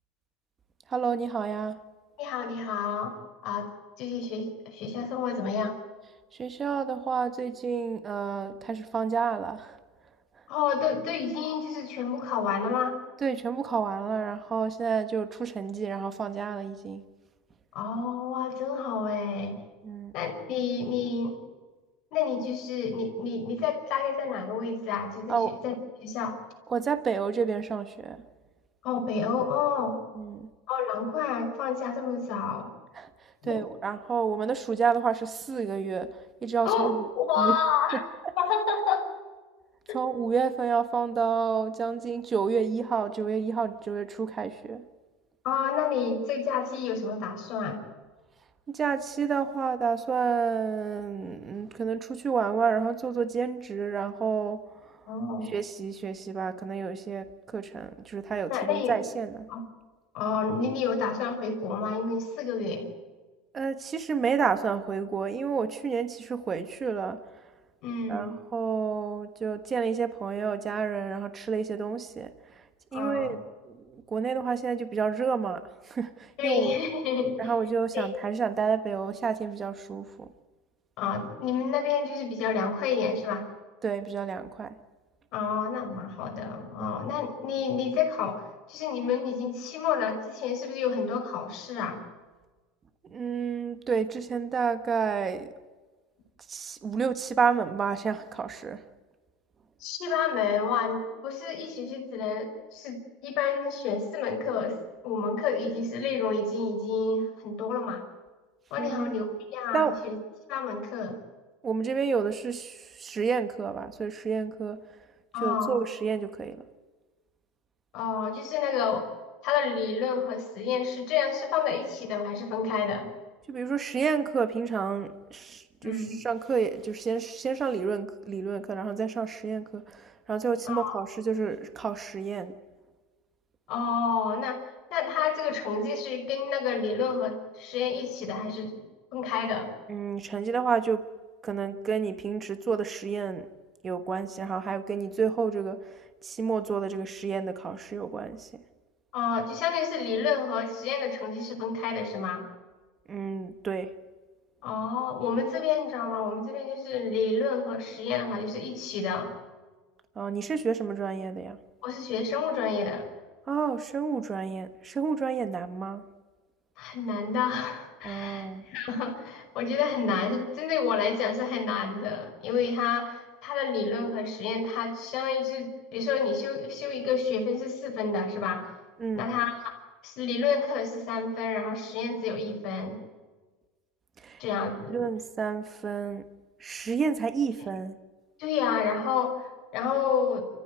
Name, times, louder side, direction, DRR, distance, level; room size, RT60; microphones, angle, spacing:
voice 1, 0.9-1.8 6.4-9.8 13.2-17.0 19.8-20.1 25.3-25.5 26.7-28.2 30.1-30.5 32.9-33.1 33.4-37.0 37.4-37.6 39.9-44.8 48.7-55.0 55.4-59.5 63.5-67.2 68.1-72.3 72.9-76.8 77.4-80.3 83.8-84.7 86.8-87.0 93.0-95.5 96.5-98.8 108.8-109.1 109.7-110.0 111.6-114.8 115.4-116.6 123.5-132.5 139.9-141.1 141.4-143.5 143.8-148.6 153.1-153.9 160.2-161.6 163.5-166.0 168.0-168.6 179.0-179.3 184.2-184.4 184.9-186.3 186.6-188.0, right 6 dB, 20° right, 10 dB, 1.2 m, -30 dB
voice 2, 2.2-3.7 4.0-5.8 10.5-13.0 17.7-19.6 20.1-21.4 22.1-25.7 26.0-26.4 28.8-30.0 30.7-32.7 33.4-33.6 36.6-38.0 38.4-39.1 39.9-40.0 45.4-47.8 55.1-55.5 58.5-58.9 59.5-59.6 60.1-62.9 67.8-68.3 72.9-73.4 76.4-77.5 77.9-78.1 81.0-83.4 85.3-88.4 88.7-92.0 99.8-103.0 103.2-104.8 105.0-108.0 108.7-110.2 110.5-111.2 115.3-115.8 117.9-119.1 119.4-123.1 125.8-126.2 130.7-130.9 133.7-134.6 134.9-138.8 139.1-139.7 149.1-152.4 154.6-159.3 161.8-163.1 166.8-178.7 179.1-179.7 180.0-183.0 184.4-185.0 188.4-190.5, left 6 dB, 45° left, 2 dB, 5.6 m, -29 dB
29.0 x 15.0 x 9.5 m, 1.3 s
supercardioid pair, 165°, 0 cm